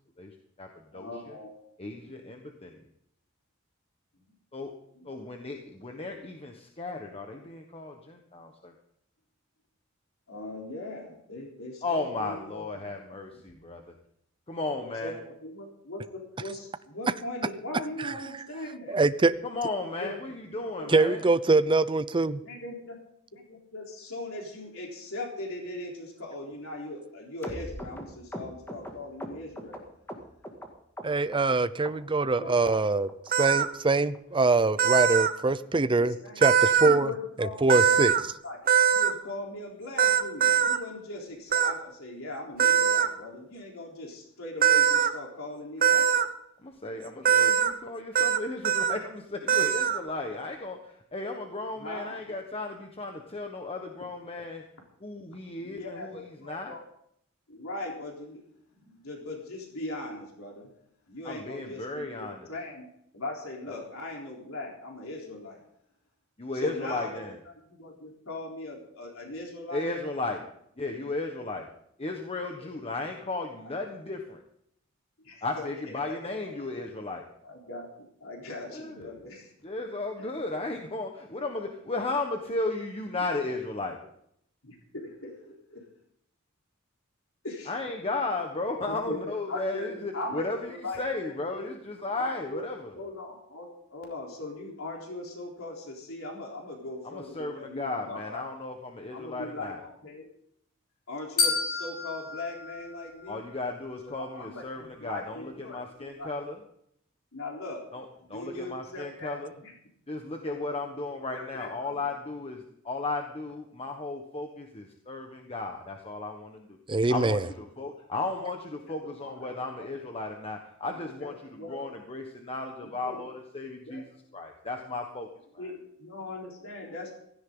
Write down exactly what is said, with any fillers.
population, Cappadocia, Asia, and Bithynia. So, so when they when they're even scattered, are they being called Gentiles, sir? Uh, yeah. They, they oh my Lord, have mercy, brother. Come on, man. So, what's the what's what point? Is, why do you not understand that? Hey, can, come on, man. What are you doing? Can man? we go to another one too? As soon as you accepted it, it just called you. Now you you're Israel. I'm just start start calling you Israel. Hey, uh, can we go to uh same same uh writer, First Peter chapter four and four and six. You just called me a black dude. You wouldn't just accept. I say, yeah, I'm an Israelite, brother. You ain't gonna just straight away just start calling me that. I'm gonna say, I'm gonna say, you call yourself an Israelite, I'm gonna say you're an Israelite. I ain't gonna. Hey, I'm a grown man. I ain't got time to be trying to tell no other grown man who he is yeah, and who he's not. Right, but just, but just be honest, brother. You ain't I'm being just very honest. Saying, if I say, look, I ain't no black, I'm an Israelite. You an so Israelite then? You gonna just call me a, a, an Israelite? An Israelite. Yeah, you an Israelite. Israel, Judah. I ain't call you nothing different. I figured by your name you an Israelite. I got you. I got you. Yeah, it's all good. I ain't going. What I'm gonna? Well, how I'm gonna tell you you not an Israelite? I ain't God, bro. I don't know, man. It's just, whatever you say, bro. It's just all right, whatever. Hold on, hold on. So you aren't you a so-called? So see, I'm a, I'm gonna go. I'm a servant of God, man. I don't know if I'm an Israelite or not. Aren't you a so-called black man like me? All you gotta do is call me a servant of God. Don't look at my skin color. Now look. Don't don't look at my skin color. Just look at what I'm doing right now. All I do is, all I do, my whole focus is serving God. That's all I want to do. Amen. I, want you to fo- I don't want you to focus on whether I'm an Israelite or not. I just want you to grow in the grace and knowledge of our Lord and Savior Jesus Christ. That's my focus. Man. You don't understand. That's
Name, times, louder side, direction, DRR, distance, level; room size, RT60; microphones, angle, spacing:
voice 1, 0.2-1.4 1.8-2.9 4.5-4.7 5.0-8.7 11.8-13.9 14.5-15.1 19.4-21.2 35.7-35.8 46.6-54.6 55.0-56.7 61.2-62.5 66.4-67.3 69.7-70.4 70.8-71.7 72.0-74.4 75.4-77.2 78.7-79.1 79.6-84.0 87.7-93.0 97.0-99.8 103.3-106.6 107.9-109.5 110.1-116.8 117.1-124.0 124.3-125.3, left 2 dB, 30° left, 3 dB, 1.3 m, -35 dB
voice 2, 0.9-1.5 2.0-2.1 5.0-5.1 10.3-12.9 15.0-19.0 20.0-20.2 20.4-20.9 22.4-23.0 23.3-29.9 32.3-32.8 36.0-38.6 38.9-46.2 51.8-52.2 55.5-56.8 57.5-58.4 58.7-60.7 61.1-62.9 63.1-65.6 66.5-69.9 72.6-72.8 75.2-76.4 76.7-76.8 77.4-79.5 80.2-80.3 84.6-85.8 87.4-87.7 88.8-91.7 92.2-92.7 92.9-98.4 99.1-100.2 101.1-103.4 104.0-106.3 107.3-107.9 108.2-109.7 111.3-112.1 118.3-118.5 118.8-118.9 119.2-119.5 119.8-119.9 121.0-121.9 122.8-123.2 123.9-124.0 125.6-127.1, left 2 dB, 80° left, -1 dB, 3.8 m, -40 dB
voice 3, 18.9-19.3 20.9-22.4 31.0-33.1 33.4-37.1 37.4-38.1 116.9-117.4, right 3 dB, 25° right, 13 dB, 0.6 m, -24 dB
sound 1, 27.4-30.7 31.0-31.6 31.9-32.4 32.7-32.8 33.1-33.3 33.6-33.7 34.0-34.2 34.5-34.6 34.9-35.1 35.4-35.5 35.7-35.9 36.3-36.4 36.6-36.8 37.2-37.3, equal, 10° left, 2.2 m, -41 dB
sound 2, 33.3-33.7 34.8-35.3 36.4-37.0 37.7-38.2 38.7-39.1 40.0-40.8 41.5-41.7 42.6-43.1 44.6-45.1 45.8-46.2 47.2-47.7 48.1-48.4 48.6-49.0 49.5-50.0, right 8 dB, 45° right, 1.0 m, -22 dB
sound 3, 101.4-103.6, left 4 dB, 45° left, 6.4 m, -31 dB
16.5 x 15.5 x 3.9 m, 0.71 s
head